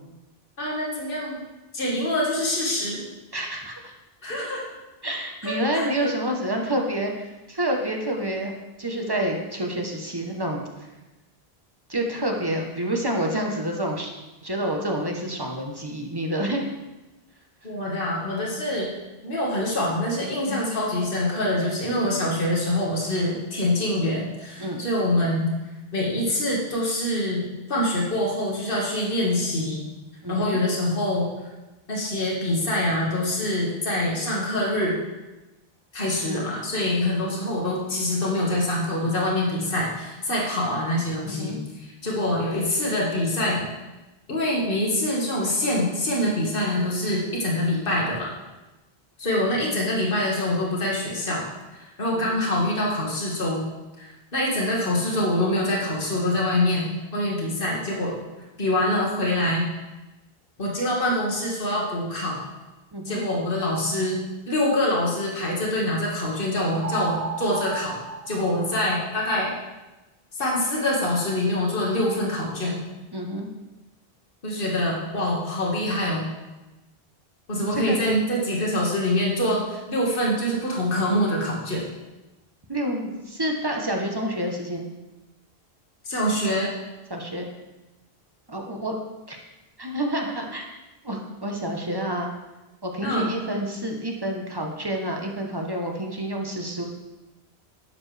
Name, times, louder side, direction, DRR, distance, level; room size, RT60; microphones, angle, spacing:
voice 1, 0.6-1.4 1.7-3.0 4.2-4.6 5.4-6.1 17.6-18.9 19.2-25.5 25.9-29.8 30.3-31.3 31.9-35.0 35.9-43.6 44.3-48.3 49.2-51.5 51.7-53.6 54.0-58.1 58.6-59.7 60.6-62.4 63.1-68.0 68.3-69.5 70.3-72.8 74.4-76.3 77.5-81.9 86.0-86.7 93.0-93.4, left 1 dB, 60° left, -3 dB, 2.0 m, -25 dB
voice 2, 3.3-3.9 5.0-8.5 8.8-10.7 11.9-14.1 14.4-16.6 20.5-20.7 24.6-24.8 30.2-30.6 36.3-36.4 41.2-41.6 52.1-52.4 62.9-63.2 73.1-73.5 77.7-78.0 82.7-84.9 87.1-87.5 88.5-88.9 89.3-89.4 89.8-90.7 91.0-92.3 92.8-96.8, right 1 dB, 25° right, 1 dB, 1.1 m, -28 dB
sound 1, 66.8-69.3, right 6 dB, 80° right, 1.1 m, -34 dB
11.0 x 7.0 x 3.4 m, 1.1 s
omnidirectional pair, 1.1 m